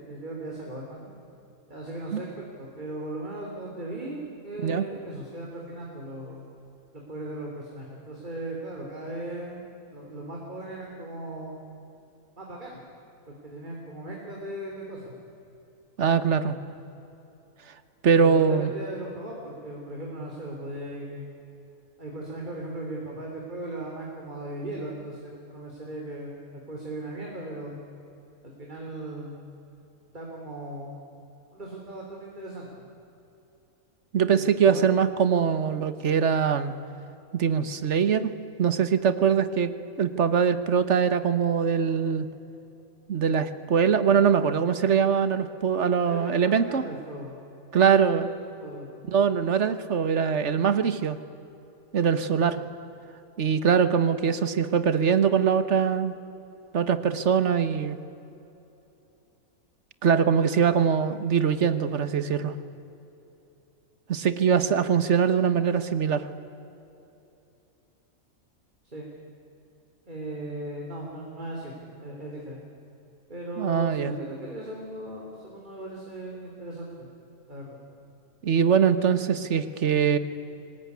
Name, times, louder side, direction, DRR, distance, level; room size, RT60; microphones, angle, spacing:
voice 1, 0.1-1.1 1.7-6.4 6.9-9.7 9.9-11.6 12.4-12.8 13.3-15.1 18.2-21.3 22.0-27.7 28.4-29.4 30.1-31.0 31.5-32.8 34.3-34.9 45.8-47.4 47.7-48.9 68.8-69.1 70.1-72.6 73.3-77.1 77.5-77.8, right 1 dB, 35° right, -1 dB, 3.7 m, -38 dB
voice 2, 16.0-16.6 18.0-18.7 34.1-36.7 37.3-38.3 38.6-39.7 40.0-42.3 43.1-46.8 47.7-48.3 49.1-51.2 51.9-52.6 53.4-56.1 56.7-58.0 60.0-62.5 64.1-66.3 73.6-74.1 78.4-80.2, right 7 dB, 55° right, 12 dB, 1.5 m, -22 dB
25.0 x 20.5 x 9.7 m, 3.0 s
omnidirectional pair, 1.5 m